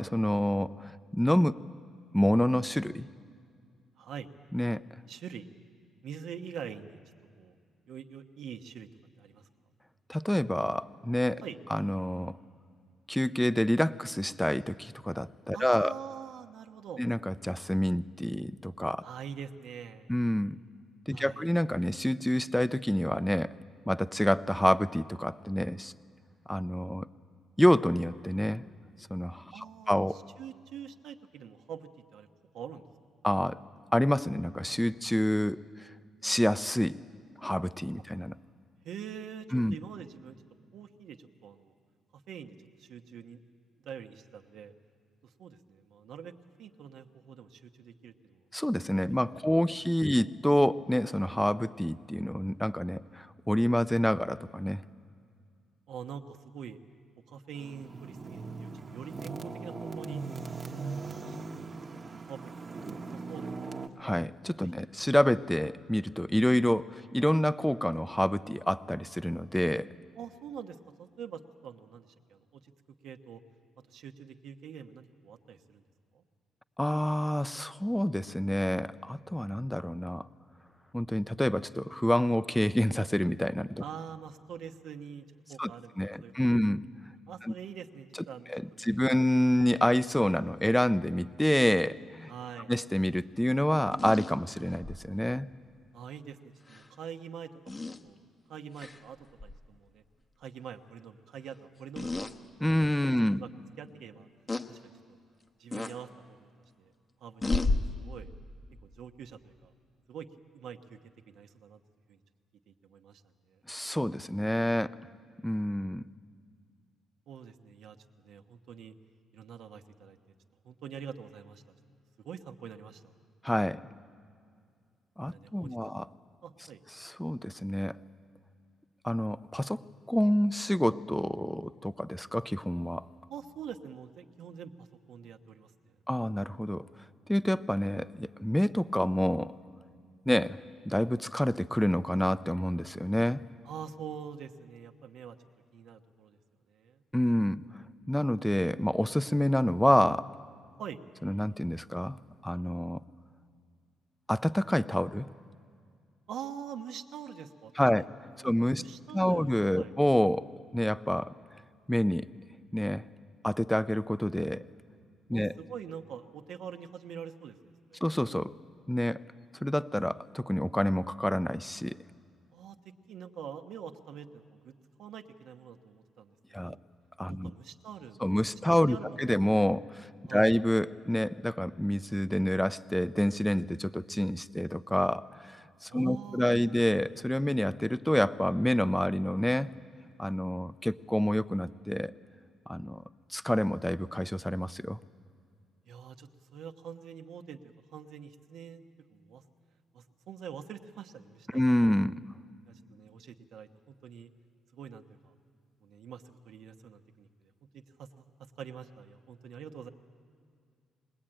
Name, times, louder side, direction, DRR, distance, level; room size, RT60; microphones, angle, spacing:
voice 1, 0.0-1.6 2.1-3.1 4.5-4.8 10.1-11.4 11.7-12.4 13.1-15.9 17.0-19.0 20.1-20.6 21.1-23.5 23.9-25.9 26.5-27.1 27.6-28.6 29.1-30.2 33.2-33.6 33.9-35.9 36.2-37.0 37.4-38.3 39.5-39.8 48.5-54.8 64.0-69.9 76.8-80.3 80.9-83.8 85.6-85.7 86.0-86.8 87.4-87.5 88.5-92.3 92.7-95.5 102.6-103.4 113.7-114.9 115.4-116.0 123.4-123.8 125.2-126.1 127.0-128.0 129.0-133.0 136.1-136.8 137.3-139.5 140.3-140.6 140.9-143.4 147.1-147.6 148.1-150.3 151.2-152.2 152.4-153.0 154.3-155.3 157.8-158.1 158.4-158.8 159.1-160.5 160.7-161.3 161.9-162.3 162.7-163.0 163.4-164.6 165.3-165.5 168.0-168.5 168.9-169.2 169.6-172.0 176.5-176.8 177.2-177.5 178.2-189.7 190.2-192.1 192.7-193.0 193.3-195.0 201.5-202.1, left 1 dB, 5° left, 15 dB, 0.6 m, -28 dB
voice 2, 4.0-4.3 5.1-5.5 6.0-7.0 7.4-7.5 7.9-8.9 9.2-9.5 11.4-11.6 15.5-17.0 19.0-20.1 21.1-21.5 21.7-21.9 29.5-32.3 32.5-32.9 38.8-40.4 40.7-41.7 42.3-43.4 43.8-44.7 45.2-46.3 46.6-48.4 49.3-49.4 55.9-56.8 57.3-60.2 60.7-61.8 62.2-63.8 64.8-64.9 70.2-72.7 73.0-73.4 73.9-75.8 76.1-76.2 83.8-86.5 87.3-89.2 92.3-92.7 95.9-98.2 98.5-100.0 100.4-102.5 103.1-103.5 103.8-104.3 104.7-105.2 105.6-106.5 106.8-106.9 107.2-108.3 108.8-109.7 110.1-110.3 110.5-111.0 111.3-111.8 112.1-112.2 112.7-113.2 113.5-113.6 117.3-118.9 119.3-120.2 120.6-121.6 122.2-123.0 125.3-125.9 126.4-126.8 133.3-135.9 143.6-145.4 145.7-146.4 146.7-147.0 150.8-151.0 156.3-157.7 158.4-159.9 165.3-168.0 172.5-172.8 173.1-174.7 175.0-176.8 177.3-178.4 178.8-179.4 180.3-180.6 185.9-186.8 195.9-198.8 199.1-199.4 199.9-201.7 202.7-204.3 204.7-205.3 205.8-208.2 208.6-209.9, right 8 dB, 75° right, 5 dB, 1.1 m, -45 dB
sound 1, 57.6-63.9, right 4 dB, 35° right, 1.3 m, -40 dB
sound 2, 93.9-95.0 96.7-96.8 97.7-98.0 98.8-99.0 99.4-99.6 102.0-102.3 102.9-103.0 104.5-104.7 105.7-106.0 107.4-107.8, left 2 dB, 25° left, 1.1 m, -31 dB
21.5 x 20.5 x 8.9 m, 2.2 s
cardioid pair, 90°, 0 cm